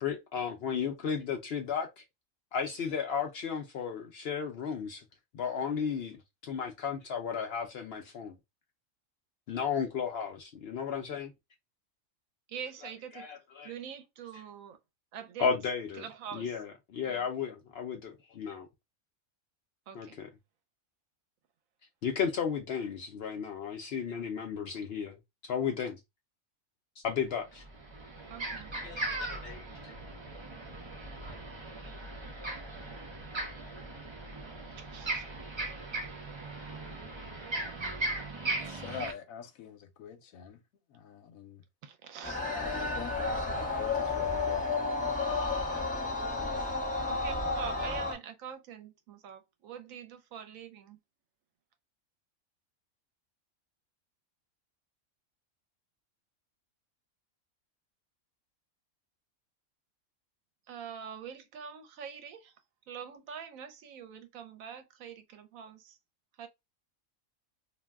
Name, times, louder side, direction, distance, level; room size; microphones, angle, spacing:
voice 1, 0.0-2.0 2.5-5.0 5.3-8.3 9.5-11.3 13.1-13.7 15.4-16.0 16.3-18.7 19.9-20.3 22.0-25.2 25.4-26.0 27.0-27.6 28.8-29.9, left 6 dB, 65° left, 0.6 m, -34 dB
voice 2, 12.5-13.3 13.6-14.8 15.1-15.5 16.0-16.6 17.0-17.3 19.9-20.2 28.3-28.7 34.8-35.3 38.7-38.8 41.8-42.4 47.1-51.0 60.7-62.5 62.9-66.0 66.4-66.5, right 8 dB, 75° right, 1.0 m, -44 dB
sound 1, 27.0-27.1 27.5-39.1, right 2 dB, 40° right, 0.4 m, -38 dB
voice 3, 38.6-40.6 40.9-41.6 42.5-44.6 46.0-46.6, left 7 dB, 80° left, 1.0 m, -45 dB
sound 2, 42.2-48.1, left 3 dB, 5° left, 0.8 m, -32 dB
2.6 x 2.1 x 3.3 m
omnidirectional pair, 1.4 m